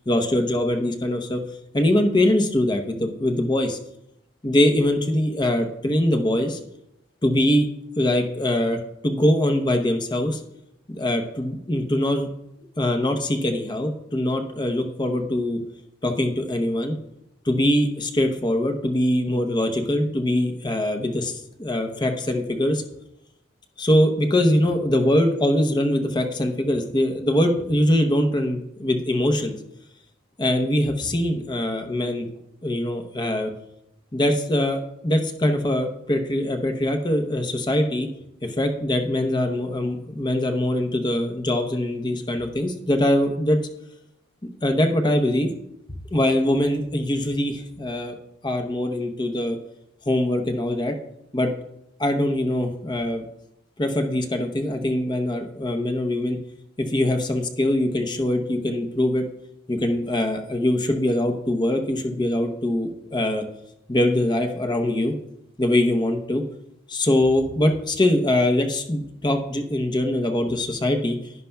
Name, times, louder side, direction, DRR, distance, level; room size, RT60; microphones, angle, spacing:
voice 1, 0.1-1.4 1.7-3.8 4.4-6.6 7.2-7.7 8.0-10.4 10.9-12.3 12.6-15.6 16.0-17.0 17.4-22.8 23.8-29.5 30.4-32.3 32.6-33.5 34.1-38.1 38.4-43.6 44.6-45.5 46.1-48.1 48.4-49.6 50.1-50.9 51.3-51.5 52.0-53.2 53.8-56.4 56.8-59.2 59.7-63.4 63.9-65.1 65.6-66.4 66.9-71.3, left 1 dB, 25° left, 5 dB, 0.8 m, -22 dB
11.0 x 11.0 x 2.3 m, 0.82 s
head